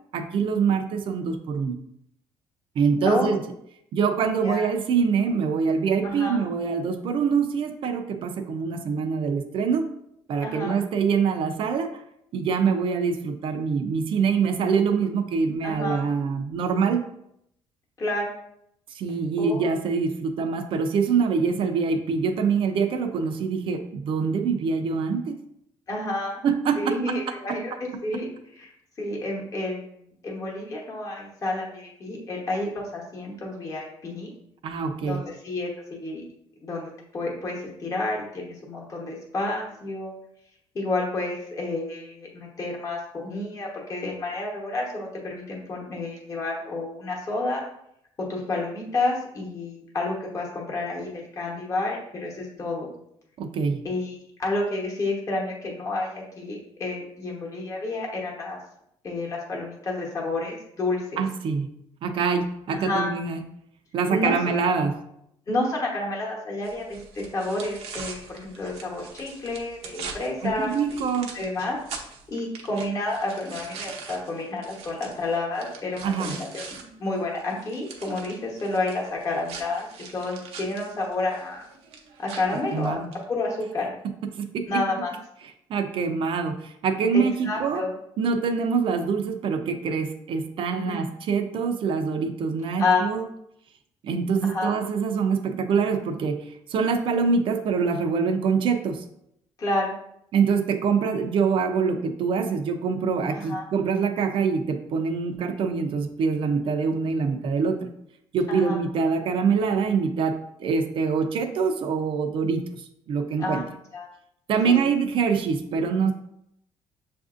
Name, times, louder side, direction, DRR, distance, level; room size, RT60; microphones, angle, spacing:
voice 1, 0.1-1.8 2.8-3.4 3.9-9.9 10.3-12.0 12.3-17.0 18.9-25.4 26.4-26.8 34.6-35.2 53.4-53.9 61.2-61.7 62.0-63.4 63.9-65.0 70.4-71.3 76.0-76.3 82.7-83.1 84.4-84.8 85.7-87.8 88.2-93.2 94.0-99.0 100.3-107.9 108.3-112.8 113.1-113.6 114.5-116.1, right 5 dB, 55° right, 7 dB, 0.5 m, -25 dB
voice 2, 6.0-6.4 10.4-10.8 15.6-16.0 18.0-18.3 19.4-19.7 21.5-21.7 25.9-26.4 26.8-28.3 28.5-28.7 29.0-34.3 35.0-36.2 36.6-40.2 40.7-47.6 48.2-52.9 53.8-58.6 59.0-61.2 62.7-63.1 64.1-64.3 65.5-71.0 71.3-71.8 72.3-79.9 80.1-81.6 82.2-83.0 83.3-83.9 84.7-85.1 87.1-87.9 90.7-91.0 92.8-93.1 94.4-94.7 99.6-99.9 103.3-103.7 108.5-108.8 113.4-114.1 114.6-114.8, left 2 dB, 30° left, -3 dB, 1.0 m, -30 dB
sound 1, 66.6-76.8 77.2-83.2, right 5 dB, 85° right, 0.7 m, -42 dB
6.8 x 2.6 x 2.5 m, 0.74 s
cardioid pair, 140°, 11 cm